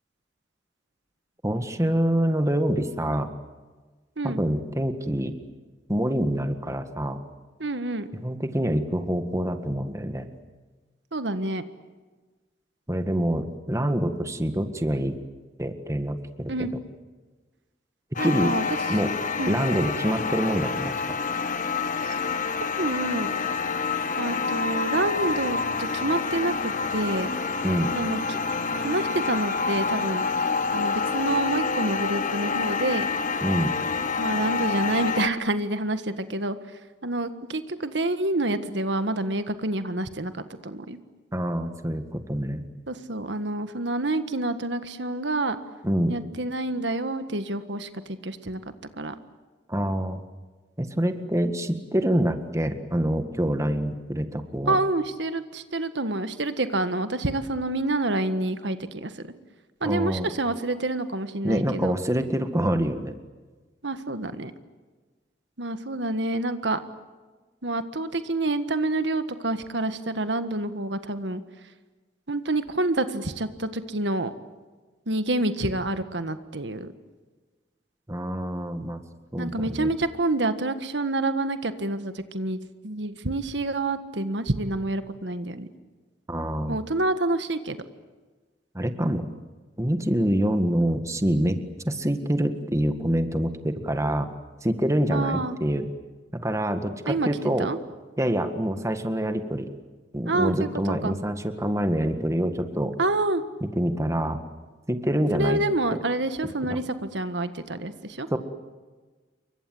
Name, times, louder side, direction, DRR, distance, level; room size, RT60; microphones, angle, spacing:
voice 1, 1.4-3.3 4.2-5.3 5.9-7.2 8.1-10.3 12.9-15.1 15.6-16.7 18.2-18.6 18.9-19.1 19.5-20.9 27.6-27.9 33.4-33.8 41.3-42.7 45.8-46.2 49.7-50.2 50.8-54.8 59.8-60.3 61.4-63.1 78.1-79.0 79.3-79.9 86.3-86.8 88.7-89.2 89.8-91.6 91.9-94.3 94.6-95.9 96.4-97.7 98.2-99.7 100.1-102.9 103.6-104.4 104.9-105.6 105.9-106.0 106.7-106.8 108.3-108.4, equal, 15° right, 8 dB, 1.8 m, -26 dB
voice 2, 7.6-8.1 11.1-11.6 16.5-16.7 18.2-18.6 19.4-19.5 22.0-22.2 22.8-23.3 24.2-27.3 27.9-30.2 30.7-33.1 34.2-36.6 37.0-41.0 42.9-45.6 46.1-48.6 49.0-49.1 54.7-59.1 59.8-61.9 63.8-64.5 65.6-66.8 67.6-71.4 72.3-74.3 75.1-76.9 79.4-85.7 86.7-87.8 95.1-95.6 97.1-97.3 97.6-97.8 100.2-101.1 103.0-103.4 105.3-108.3, right 2 dB, 75° right, 10 dB, 1.6 m, -28 dB
sound 1, 18.2-35.3, left 4 dB, 45° left, 1.4 m, -27 dB
29.0 x 24.0 x 7.9 m, 1.3 s
head